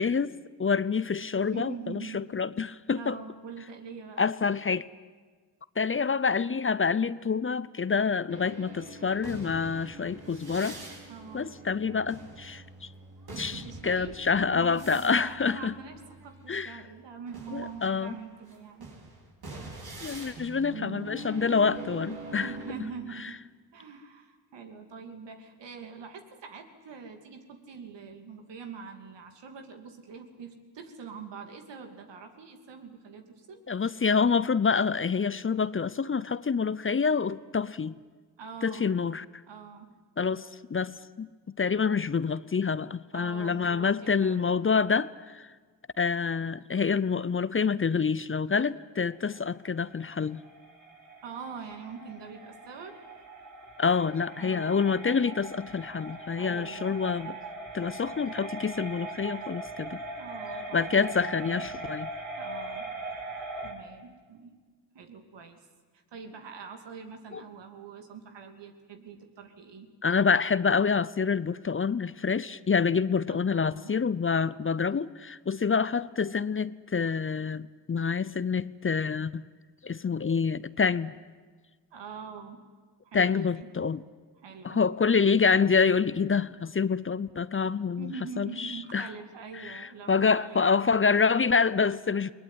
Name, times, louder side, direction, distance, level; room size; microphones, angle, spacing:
voice 1, 0.0-3.2 4.2-4.9 5.8-10.8 11.3-12.9 13.4-15.7 16.5-16.8 17.5-18.1 20.0-22.5 33.7-38.0 38.6-39.3 40.2-41.3 41.6-45.5 46.0-50.4 53.8-57.4 57.7-60.0 60.7-62.1 67.3-67.4 70.0-79.4 79.8-81.2 83.1-84.0 84.6-89.1 89.5-92.3, left 5 dB, 30° left, 0.7 m, -27 dB
voice 2, 1.5-2.2 3.0-4.3 11.1-11.5 13.5-18.9 22.4-23.4 23.7-33.6 38.4-38.8 39.5-39.9 43.1-44.5 51.2-52.9 54.4-55.0 56.4-56.9 60.2-61.6 62.4-62.9 63.6-64.5 64.9-65.6 65.9-69.9 73.3-73.9 81.9-82.6 83.0-83.7 84.4-84.8 88.0-90.9, right 5 dB, 80° right, 2.8 m, -44 dB
sound 1, 8.3-16.8 17.3-22.7, right 2 dB, 60° right, 5.7 m, -44 dB
sound 2, 49.0-63.7, right 2 dB, 40° right, 5.6 m, -41 dB
21.0 x 20.0 x 9.9 m
supercardioid pair, 55°, 42 cm